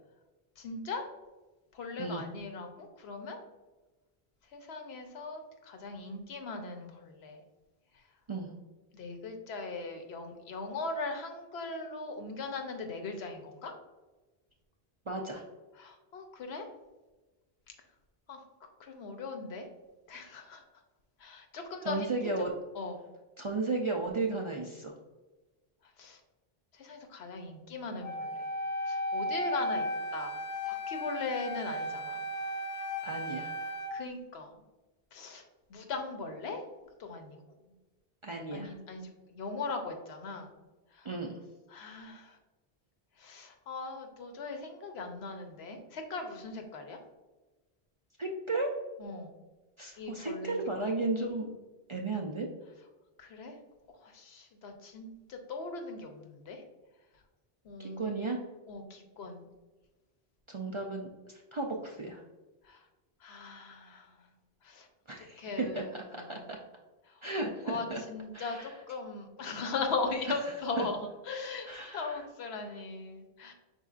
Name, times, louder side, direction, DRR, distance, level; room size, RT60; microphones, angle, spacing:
voice 1, 0.6-1.1 1.7-3.4 4.5-7.4 8.9-13.7 15.8-16.7 18.3-18.4 18.8-19.7 20.1-20.6 21.2-22.1 22.4-22.5 22.7-23.0 26.0-26.2 26.7-28.4 28.9-29.8 30.1-30.4 30.7-32.2 33.7-34.5 35.1-35.4 35.7-36.6 37.0-37.4 38.5-40.5 40.9-41.1 41.7-42.4 43.2-47.0 49.0-49.3 50.0-50.6 53.2-53.5 54.0-56.6 57.6-58.2 58.7-59.5 62.6-62.8 63.2-64.3 64.6-64.9 65.4-66.5 67.0-67.3 67.6-71.0 71.2-71.7 71.9-73.5, left 3 dB, 85° left, 4 dB, 1.0 m, -39 dB
voice 2, 15.1-15.4 21.8-22.5 23.4-24.9 33.0-33.5 38.2-38.8 41.0-41.4 48.2-48.7 49.8-51.5 51.9-52.5 57.8-58.4 60.5-61.1 61.5-62.2 65.1-65.8 66.1-66.6 67.2-68.0 68.3-68.7 70.8-70.9 71.6-72.2, right 3 dB, 45° right, 0 dB, 0.4 m, -34 dB
Wind instrument woodwind instrument, 28.0-34.0, equal, 30° left, 1.0 m, -35 dB
5.5 x 4.0 x 2.4 m, 1.2 s
omnidirectional pair, 1.1 m